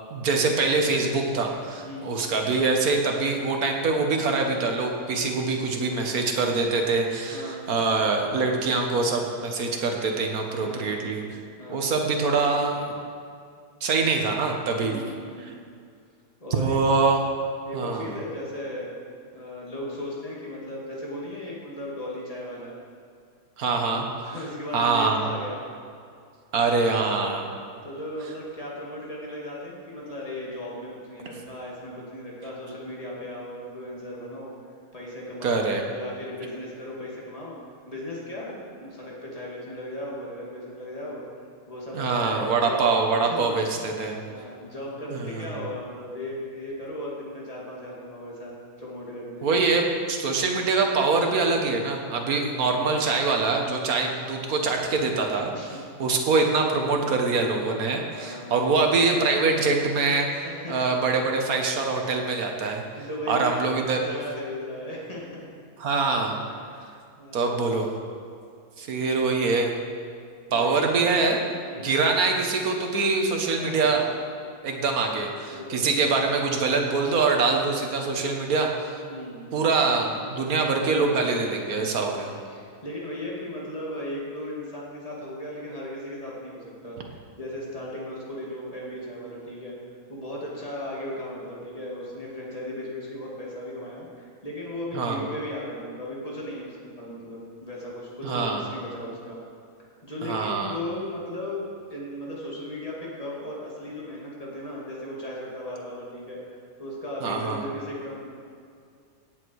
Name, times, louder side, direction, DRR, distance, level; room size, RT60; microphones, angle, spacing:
voice 1, 0.1-11.4 11.7-13.0 13.8-15.0 16.5-17.2 17.7-18.2 23.6-24.3 24.7-25.3 26.5-27.5 35.4-35.8 41.9-44.2 45.1-45.5 49.4-55.5 56.0-62.8 63.3-64.0 65.8-66.4 67.3-67.9 68.8-69.7 70.5-71.4 71.8-74.1 74.6-79.0 79.5-82.3 94.9-95.2 98.2-98.7 100.2-100.8 107.2-107.6, right 4 dB, 65° right, 2 dB, 1.8 m, -24 dB
voice 2, 1.8-2.2 5.3-5.7 7.3-7.7 10.6-11.0 11.6-11.9 14.8-15.5 16.4-16.8 17.6-18.9 19.3-22.7 24.2-25.6 27.8-34.5 34.9-37.6 37.9-41.2 41.7-42.9 43.3-43.6 44.3-49.5 52.3-52.7 55.5-55.9 58.1-58.6 60.4-60.9 62.9-63.7 63.9-65.5 66.5-66.6 67.2-67.8 70.5-70.9 71.7-72.1 73.5-73.8 75.5-75.9 78.1-78.5 79.1-79.5 82.5-89.8 90.1-99.4 99.8-108.2, left 1 dB, 20° left, -5 dB, 2.8 m, -36 dB
17.0 x 8.3 x 4.8 m, 2.3 s
omnidirectional pair, 1.7 m